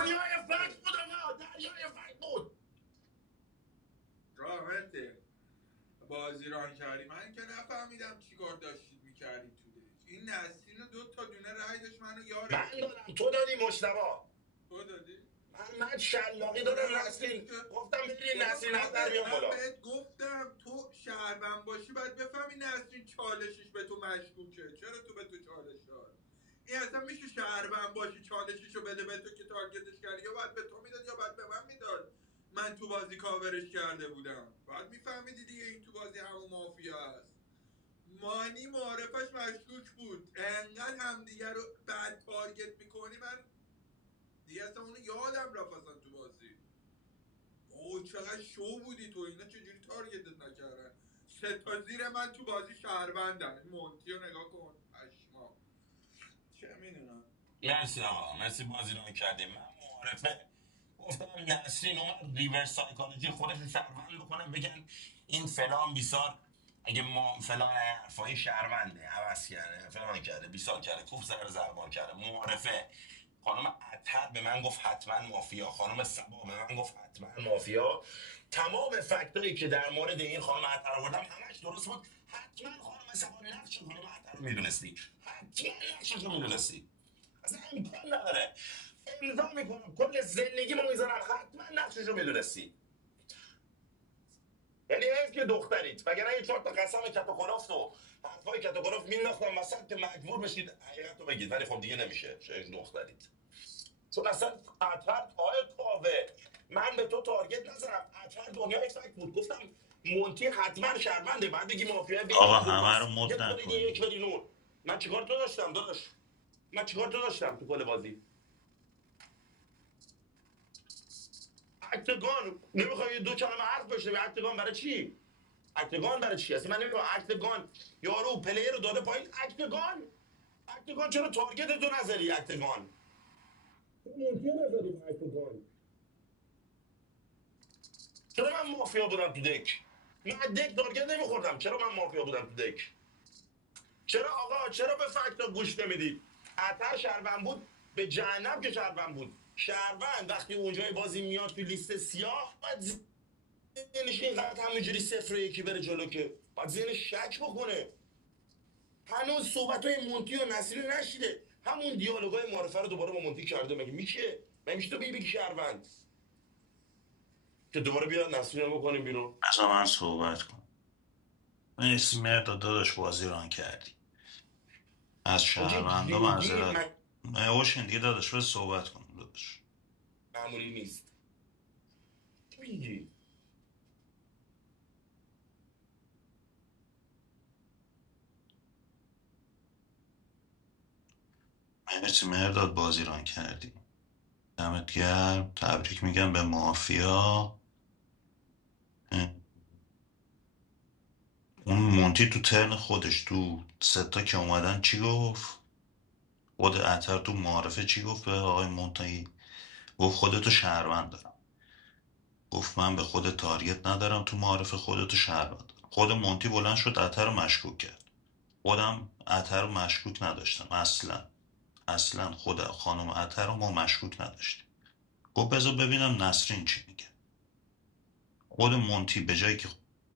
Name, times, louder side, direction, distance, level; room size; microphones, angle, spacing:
voice 1, 0.0-0.7 0.9-1.3 2.2-2.4 12.5-14.2 15.5-17.4 17.7-19.6 57.6-60.4 61.0-66.3 66.8-82.0 82.3-86.8 87.4-92.7 93.3-93.5 94.9-103.0 103.5-103.8 104.1-109.7 110.0-112.9 113.2-114.4 114.8-116.1 116.7-118.1 121.1-121.3 121.8-125.1 125.7-130.1 130.7-132.9 134.1-135.6 138.3-142.9 144.1-147.6 147.9-149.3 149.6-153.0 153.8-156.3 156.6-157.9 159.1-161.4 161.6-164.4 164.7-166.0 167.7-169.3 174.7-174.8 175.6-176.9 180.3-181.0 182.6-183.1, right 4 dB, 40° right, 0.4 m, -35 dB
voice 2, 4.4-5.1 6.0-12.6 14.7-15.2 16.4-17.1 17.5-17.6 18.3-26.1 26.7-32.0 32.5-37.2 38.0-43.4 44.5-46.5 47.7-50.9 51.3-55.5 56.1-57.2, left 1 dB, 60° left, 0.8 m, -43 dB
voice 3, 112.3-113.8 169.4-170.5 171.8-173.9 174.3-174.4 175.3-176.7 177.3-179.6 191.9-193.7 194.6-197.5 199.1-199.3 201.7-205.6 206.6-211.2 212.5-215.6 215.9-218.0 218.6-221.2 221.9-224.6 225.4-227.1 228.6-229.7, left 7 dB, 75° left, 0.3 m, -29 dB
2.9 x 2.4 x 2.4 m
head